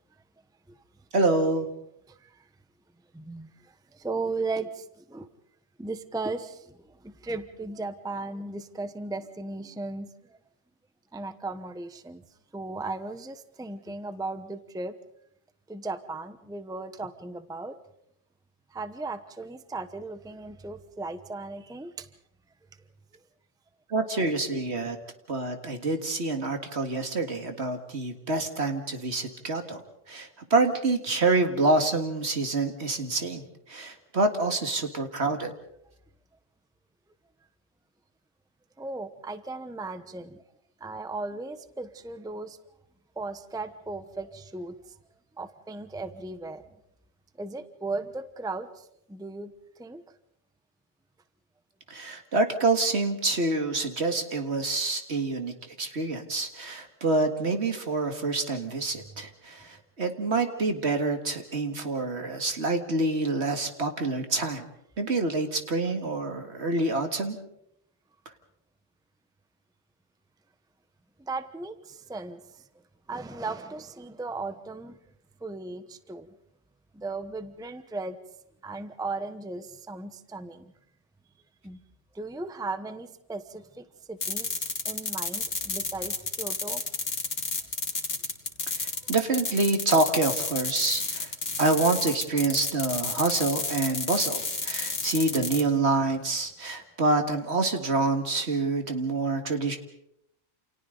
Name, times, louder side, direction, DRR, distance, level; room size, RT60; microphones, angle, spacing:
voice 1, 1.1-1.7 23.9-25.0 25.3-29.8 30.1-35.5 51.9-64.7 65.0-67.4 89.1-91.3 91.6-99.8, right 3 dB, 60° right, 6 dB, 2.3 m, -27 dB
voice 2, 2.1-2.4 3.1-5.3 5.8-10.1 11.1-12.2 12.5-14.9 15.7-17.8 18.7-22.1 38.8-40.4 40.8-42.6 43.2-44.9 45.4-46.7 47.4-49.5 49.8-50.0 71.2-72.6 73.1-75.0 75.4-76.3 76.9-78.2 78.6-80.7 81.6-81.8 82.1-86.8, right 3 dB, 5° right, 10 dB, 0.9 m, -36 dB
sound 1, 84.2-95.6, left 3 dB, 70° left, 2.6 m, -31 dB
29.0 x 28.5 x 4.0 m, 0.76 s
omnidirectional pair, 1.2 m